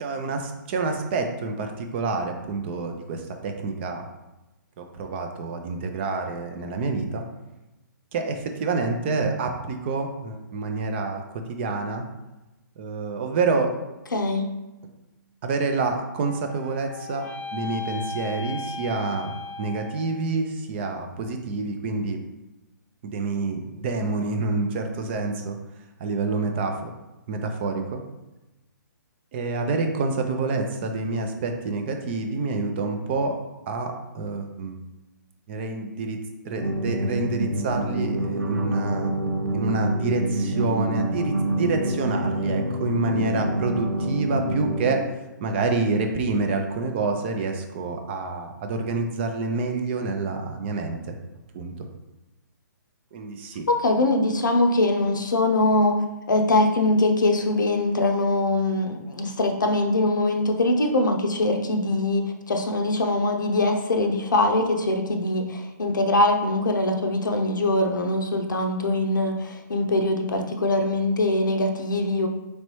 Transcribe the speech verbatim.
C'è un as- c'è un aspetto in particolare, appunto, di questa tecnica che ho provato ad integrare nella mia vita, che effettivamente applico in maniera quotidiana, eh, ovvero Okay. avere la consapevolezza dei miei pensieri, sia negativi sia positivi, quindi dei miei demoni in un certo senso, a livello metafo- metaforico. E avere consapevolezza dei miei aspetti negativi mi aiuta un po' a ehm, reindiriz- re- de- reindirizzarli in una, in una direzione, a diri- direzionarli, ecco, in maniera produttiva, più che magari reprimere alcune cose, riesco a- ad organizzarle meglio nella mia mente, appunto. Quindi sì. Okay, quindi diciamo che non sono, ehm, tecniche che subentrano, mhmm, strettamente in un momento critico, ma che cerchi di cioè sono diciamo modi di essere e di fare che cerchi di integrare comunque nella tua vita ogni giorno, non soltanto in in periodi particolarmente negativi o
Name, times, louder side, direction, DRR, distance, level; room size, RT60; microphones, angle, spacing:
voice 1, 0.0-4.1 4.8-7.2 8.1-12.0 12.8-13.7 15.4-22.2 23.0-25.6 26.0-26.9 27.3-28.0 29.3-33.3 33.7-34.8 35.5-36.2 36.4-45.0 45.4-51.2 51.5-51.7 53.1-53.7, right 3 dB, 35° right, 4 dB, 0.5 m, -28 dB
voice 2, 14.1-14.5 53.7-56.0 56.3-72.3, left 2 dB, 75° left, 3 dB, 0.6 m, -22 dB
sound 1, 16.1-20.4, left 3 dB, 15° left, 0.6 m, -36 dB
sound 2, 36.6-45.0, right 1 dB, 90° right, 0.6 m, -26 dB
4.0 x 3.2 x 3.1 m, 1.0 s
figure-of-eight pair, 130°, 10 cm